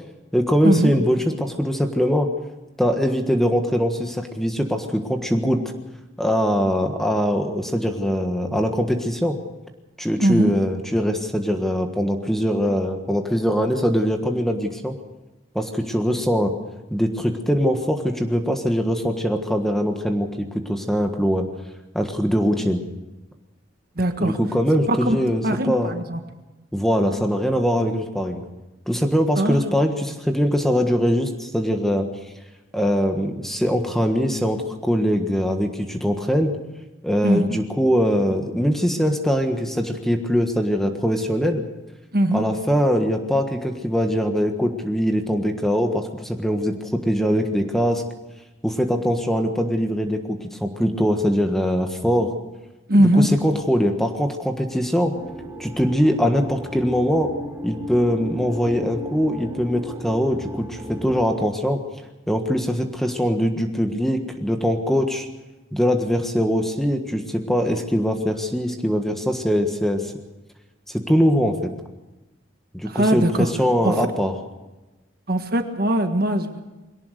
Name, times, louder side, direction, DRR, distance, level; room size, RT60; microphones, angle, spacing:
voice 1, 0.3-2.3 2.8-5.6 6.2-9.4 10.0-14.9 15.5-16.5 16.9-21.5 21.9-22.8 24.2-25.9 26.7-28.4 28.9-32.1 32.7-36.5 37.0-41.6 42.3-48.0 48.6-52.3 53.0-55.1 55.6-57.3 57.6-61.8 62.3-65.3 65.7-70.1 70.9-71.7 72.7-74.3, equal, ahead, 4 dB, 1.5 m, -22 dB
voice 2, 24.0-24.4 24.9-25.2 25.4-26.2 29.4-29.7 37.2-37.6 42.1-42.4 52.9-53.3 72.8-73.5 73.8-73.9 75.3-76.6, right 1 dB, 50° right, 7 dB, 1.5 m, -20 dB
sound 1, 55.1-61.3, equal, 15° right, 7.7 m, -35 dB
22.0 x 18.0 x 6.7 m, 1.1 s
head